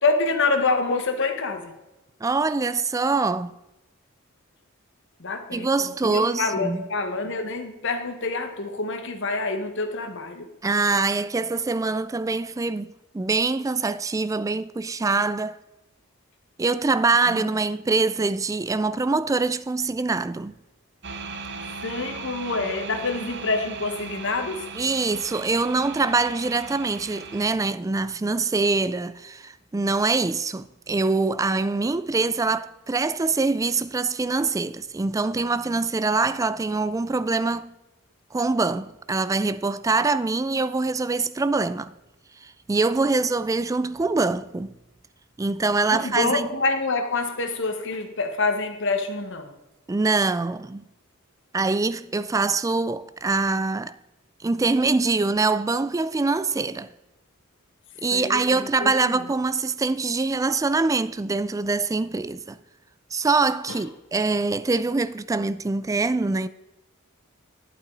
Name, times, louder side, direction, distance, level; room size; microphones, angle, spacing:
voice 1, 0.0-1.7 5.2-10.5 17.3-17.5 21.8-24.7 45.9-49.5 58.1-59.2 63.7-63.8, left 3 dB, 60° left, 1.4 m, -27 dB
voice 2, 2.2-3.5 5.5-6.8 10.6-15.6 16.6-20.5 24.8-37.7 38.3-41.9 42.4-44.7 45.4-46.5 49.9-50.8 51.5-54.0 54.4-56.9 58.0-62.6 63.1-66.5, right 3 dB, 15° right, 0.3 m, -24 dB
sound 1, 21.0-27.6, right 4 dB, 55° right, 1.0 m, -38 dB
11.5 x 8.4 x 3.9 m
head